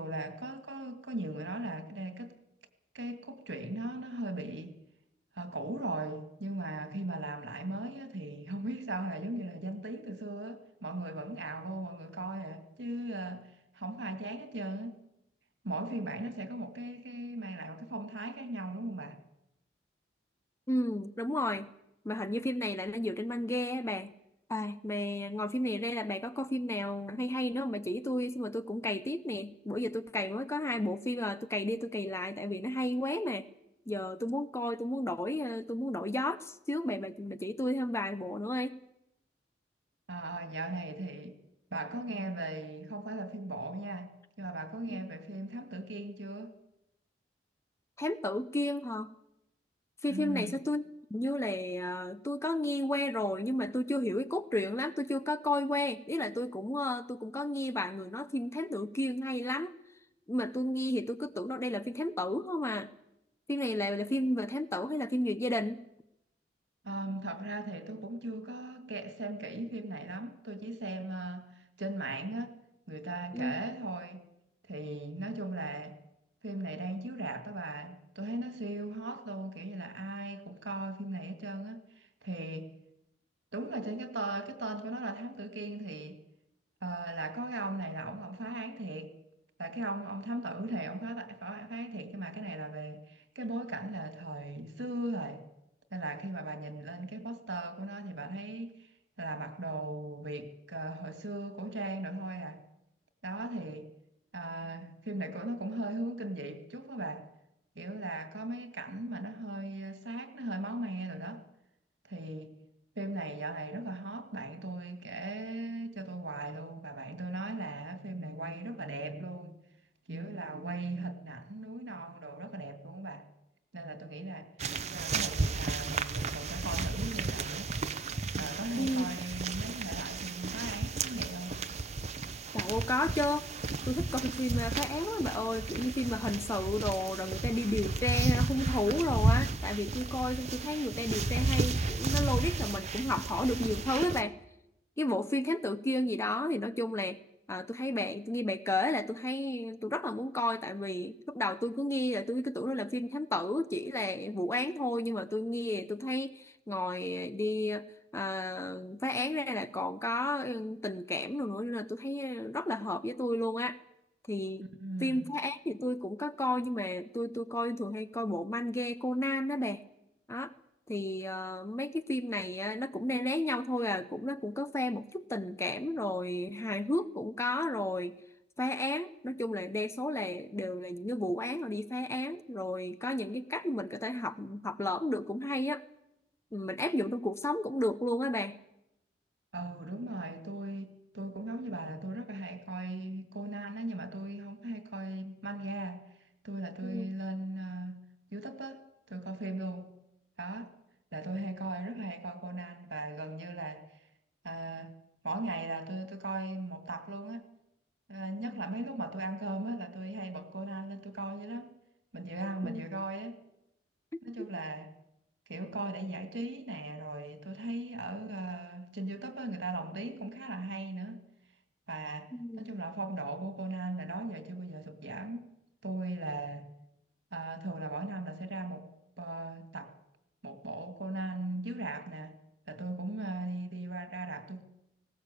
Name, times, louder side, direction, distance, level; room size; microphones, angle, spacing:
voice 1, 0.0-2.4 2.9-4.8 5.3-13.5 13.7-15.0 15.6-19.2 40.1-41.4 41.7-46.5 50.1-50.6 66.8-72.6 72.9-74.2 74.7-76.0 76.4-82.7 83.5-86.2 86.8-89.1 89.6-95.4 95.9-98.9 99.2-102.6 103.2-103.9 104.3-107.3 107.8-111.4 112.0-112.6 113.0-119.6 120.1-123.3 123.7-124.5 124.9-127.7 128.4-131.6 164.8-165.3 189.5-196.1 196.4-198.0 198.3-198.8 199.1-199.9 200.4-200.7 201.1-204.0 204.4-204.9 205.2-207.5 208.1-211.8 212.1-213.4 214.2-214.9 215.5-221.2 221.9-222.3 222.6-225.5 225.8-226.7 227.3-228.9 229.2-229.9 230.4-232.4 232.7-234.6, right 2 dB, 80° right, 2.3 m, -38 dB
voice 2, 20.7-21.7 22.0-24.1 24.5-33.5 33.9-38.8 44.9-45.0 48.0-49.1 50.0-50.8 51.1-59.8 60.3-62.9 63.5-65.8 73.3-73.5 128.8-129.1 132.5-133.5 133.8-144.4 145.0-147.2 147.5-157.8 158.1-163.8 164.3-164.6 165.0-169.8 170.3-170.5 170.9-178.2 178.6-185.8 186.5-188.6 196.8-197.1 212.6-212.8 214.4-214.5 222.3-222.7, left 1 dB, 15° left, 0.7 m, -33 dB
sound 1, 124.6-144.2, right 3 dB, 40° right, 0.8 m, -33 dB
19.5 x 17.5 x 8.4 m
head